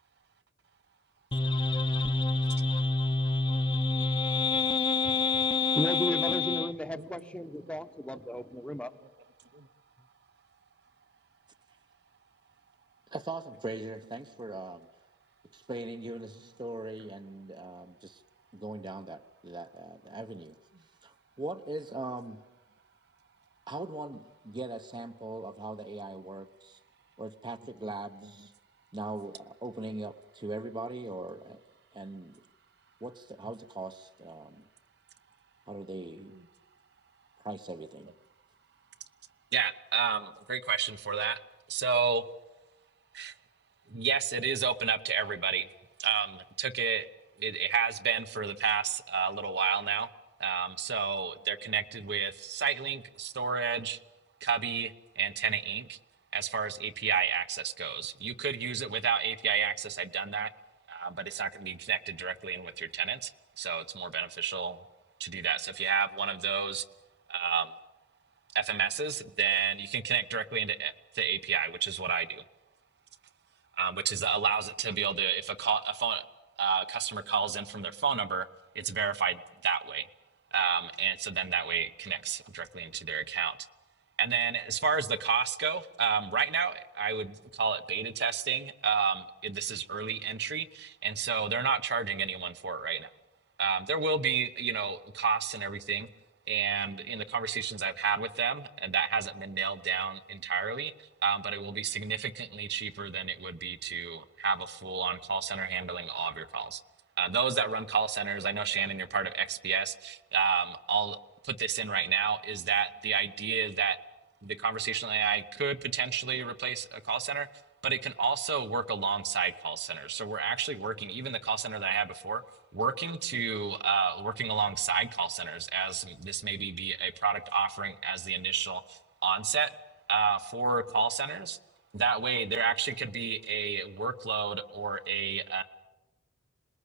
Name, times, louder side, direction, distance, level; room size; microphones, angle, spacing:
sound 1, 1.3-6.7, left 3 dB, 30° left, 0.9 m, -27 dB
voice 1, 4.5-8.9, equal, 5° left, 1.0 m, -36 dB
voice 2, 6.9-7.3 9.5-9.6 39.5-41.4 41.7-42.2 43.1-43.3 43.9-45.7 46.0-47.1 47.4-50.1 50.4-54.0 54.4-56.0 56.3-60.5 60.9-63.3 63.6-64.8 65.2-66.8 67.3-67.7 68.5-72.4 73.8-76.2 76.6-78.5 78.7-80.1 80.5-83.6 84.2-93.1 93.6-96.1 96.5-100.9 101.2-106.8 107.2-111.2 111.4-114.0 114.4-117.5 117.8-122.4 122.7-129.7 130.1-131.6 131.9-135.6, right 6 dB, 65° right, 1.1 m, -30 dB
voice 3, 13.1-14.9 15.5-18.2 18.5-20.6 21.0-22.4 23.7-26.8 27.2-28.5 28.9-31.6 31.9-32.4 33.0-34.6 35.7-36.3 37.4-38.1, right 2 dB, 25° right, 0.8 m, -40 dB
26.5 x 20.5 x 8.4 m
head